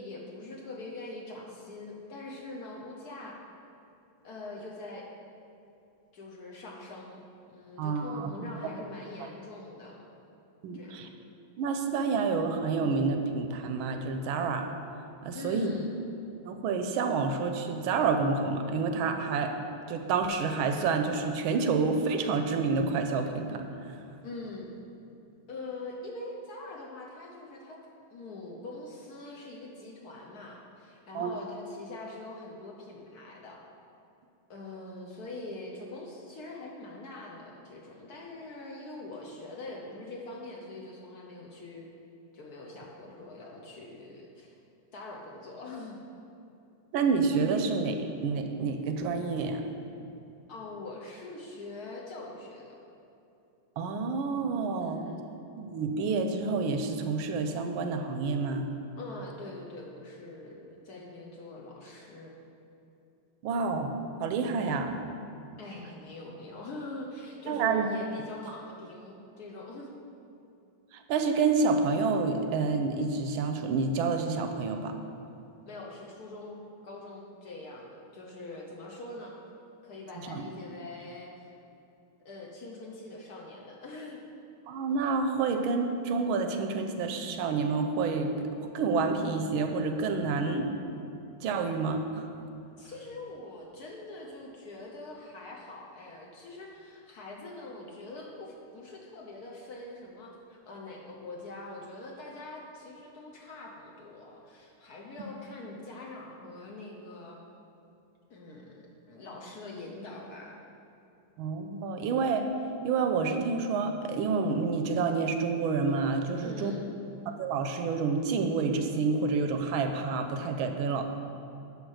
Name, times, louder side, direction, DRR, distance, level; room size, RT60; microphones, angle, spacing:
voice 1, 0.0-3.4 4.2-5.1 6.1-7.2 7.5-10.0 10.7-11.1 15.3-15.9 24.2-24.7 25.5-27.8 28.1-33.6 34.5-41.9 42.3-44.6 44.9-46.0 50.5-52.8 54.8-55.3 59.0-62.3 65.6-69.9 75.7-79.4 79.8-81.5 82.2-84.2 92.8-107.4 108.3-110.6 116.4-116.8, left 2 dB, 60° left, -2 dB, 1.1 m, -43 dB
voice 2, 7.8-8.3 10.6-11.1 11.6-14.7 15.2-15.7 16.5-19.5 19.9-23.6 31.1-31.3 46.9-49.6 53.8-55.2 55.6-58.7 63.4-63.9 64.2-64.9 67.5-67.9 71.1-74.9 80.3-80.5 84.7-88.3 88.7-90.7 91.4-92.3 111.4-112.5 112.8-116.7 117.4-121.0, right 4 dB, 80° right, 6 dB, 1.4 m, -28 dB
10.5 x 3.6 x 6.4 m, 2.8 s
omnidirectional pair, 2.3 m